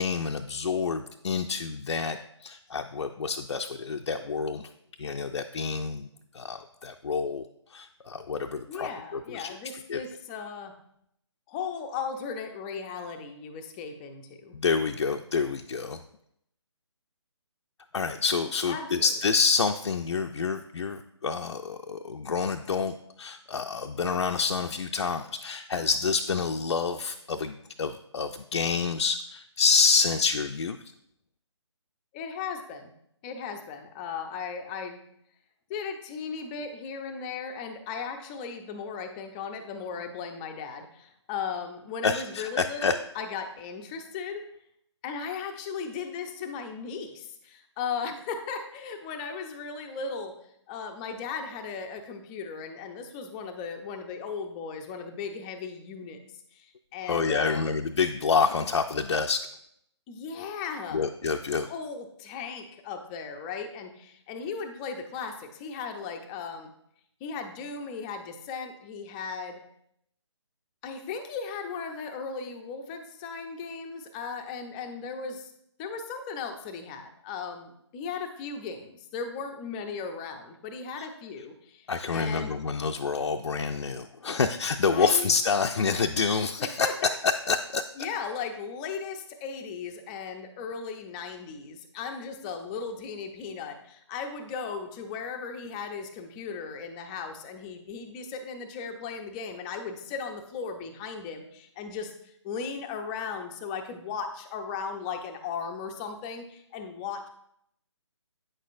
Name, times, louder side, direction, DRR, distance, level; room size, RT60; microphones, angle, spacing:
voice 1, 0.0-4.7 5.0-6.1 6.3-7.4 7.7-9.6 9.9-10.0 14.5-16.0 17.9-30.8 42.0-43.0 57.1-59.4 60.9-61.7 81.0-81.1 81.9-87.8, left 5 dB, 70° left, 4 dB, 0.5 m, -28 dB
voice 2, 8.7-10.7 11.5-14.6 18.7-19.1 32.1-32.9 33.2-35.0 35.7-44.5 45.0-50.4 50.7-56.2 56.5-57.8 60.1-61.0 61.6-66.7 67.2-69.6 70.8-75.5 75.8-82.6 84.9-85.3 86.6-87.2 88.0-107.3, left 5 dB, 15° left, 6 dB, 0.5 m, -37 dB
8.8 x 6.5 x 2.5 m, 0.74 s
figure-of-eight pair, 145°, 16 cm